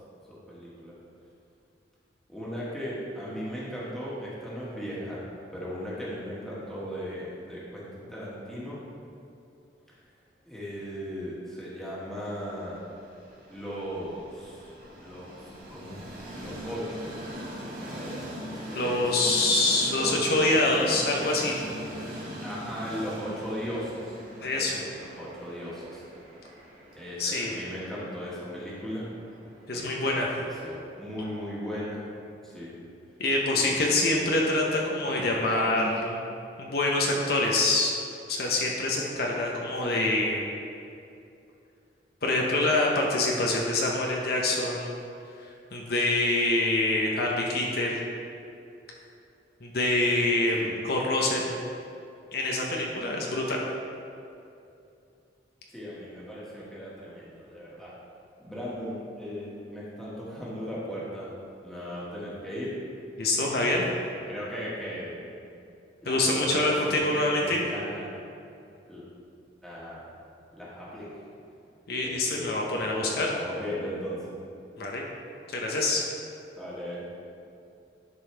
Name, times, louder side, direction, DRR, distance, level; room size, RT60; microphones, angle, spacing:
voice 1, 0.3-0.9 2.3-5.2 5.5-8.8 10.5-12.8 13.5-14.7 15.0-17.2 17.8-18.2 18.5-19.5 19.9-20.5 22.4-26.0 26.9-29.1 29.7-32.0 32.4-32.7 33.5-34.0 35.0-35.9 39.8-40.0 50.5-50.8 51.3-51.5 55.7-57.9 58.4-61.3 61.6-62.7 63.3-65.2 65.4-65.6 66.0-68.1 68.9-69.0 69.6-70.1 70.5-71.3 72.0-72.7 73.0-74.4 76.5-77.1, equal, ahead, -8 dB, 1.7 m, -37 dB
Train, 12.3-30.4, equal, 50° right, 1.8 m, -42 dB
voice 2, 18.7-21.5 24.4-24.8 27.2-27.5 29.7-30.3 33.2-36.1 36.6-37.9 38.3-40.4 42.2-44.9 45.7-48.0 49.6-51.5 52.3-53.6 63.2-63.8 66.0-67.6 71.9-73.3 74.8-75.0 75.5-76.0, left 2 dB, 60° left, -2 dB, 0.9 m, -25 dB
11.0 x 5.3 x 3.4 m, 2.7 s
head